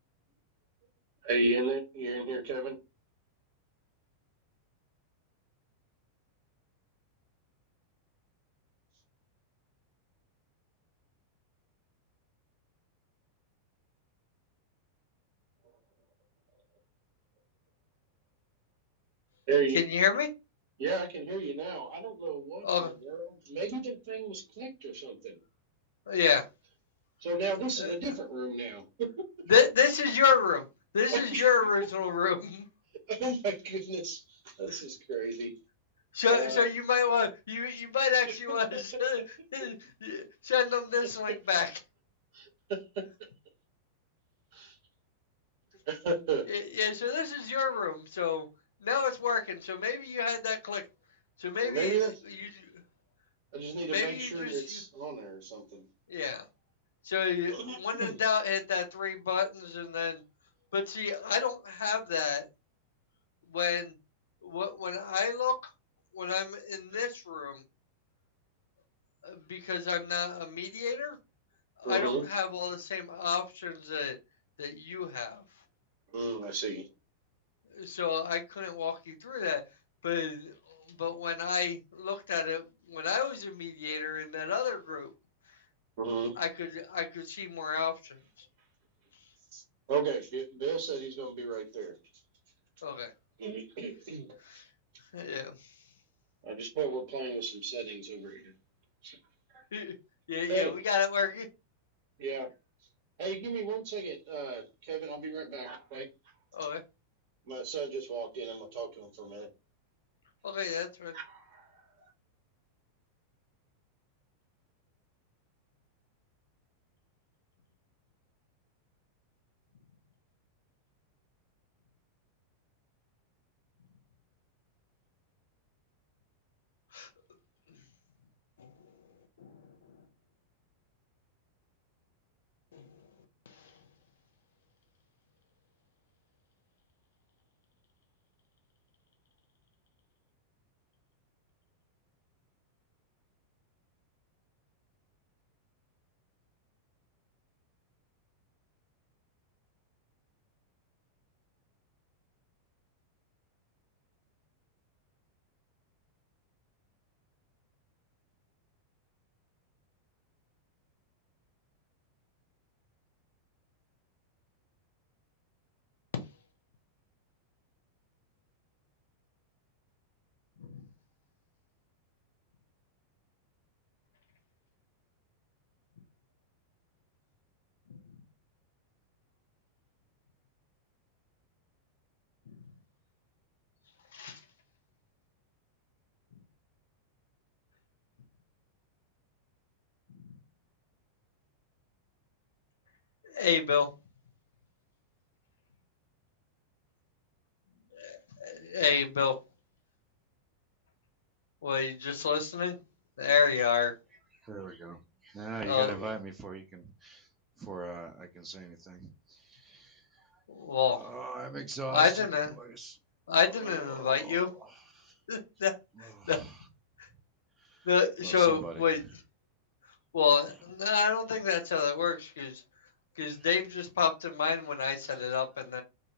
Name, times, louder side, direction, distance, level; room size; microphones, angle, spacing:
voice 1, 1.2-2.8 19.5-19.8 20.8-25.4 27.2-29.1 31.1-31.5 33.1-35.5 36.3-36.6 38.2-38.3 42.3-43.3 44.5-44.8 45.9-46.5 51.6-52.1 53.5-55.9 57.5-58.2 71.8-72.2 76.1-76.9 84.5-84.6 86.0-86.4 89.5-89.6 89.9-91.9 93.4-94.4 96.4-98.5 99.0-99.2 99.5-99.6 100.5-100.8 102.2-102.5 103.2-106.1 107.5-109.5 111.1-111.7, right 4 dB, 50° right, 0.8 m, -34 dB
voice 2, 19.7-20.3 22.6-22.9 26.1-26.4 27.8-27.9 29.5-30.7 30.9-32.7 34.7-34.8 36.1-39.8 40.0-41.8 46.5-48.5 48.8-50.9 51.4-52.8 53.9-54.8 56.1-56.5 57.0-60.2 60.7-62.5 63.5-63.9 64.4-65.5 66.1-67.6 69.2-71.2 71.8-74.2 74.6-75.4 77.7-79.6 80.0-85.1 86.4-88.5 92.8-93.1 94.4-94.6 95.1-95.7 99.7-99.9 100.3-101.5 106.5-106.8 110.4-111.1 126.9-127.1 127.7-127.8 128.6-128.7 129.4-130.0 132.7-133.0 133.5-133.7 170.6-170.8 184.1-184.4 193.2-193.9 197.9-199.4 201.6-202.8 203.2-203.9 205.7-206.0 210.5-211.1 211.9-212.5 213.3-214.5 215.3-215.7 216.0-216.4 217.0-217.1 217.8-219.0 220.1-222.6 223.2-225.8, left 6 dB, 65° left, 0.5 m, -29 dB
voice 3, 204.4-207.3 207.6-210.7 211.0-212.2 212.6-213.0 213.5-215.2 216.0-216.6 217.6-217.9 218.2-218.8 223.4-223.5 225.1-225.3, right 3 dB, 20° right, 0.4 m, -42 dB
2.4 x 2.2 x 2.9 m
figure-of-eight pair, 90°, 0 cm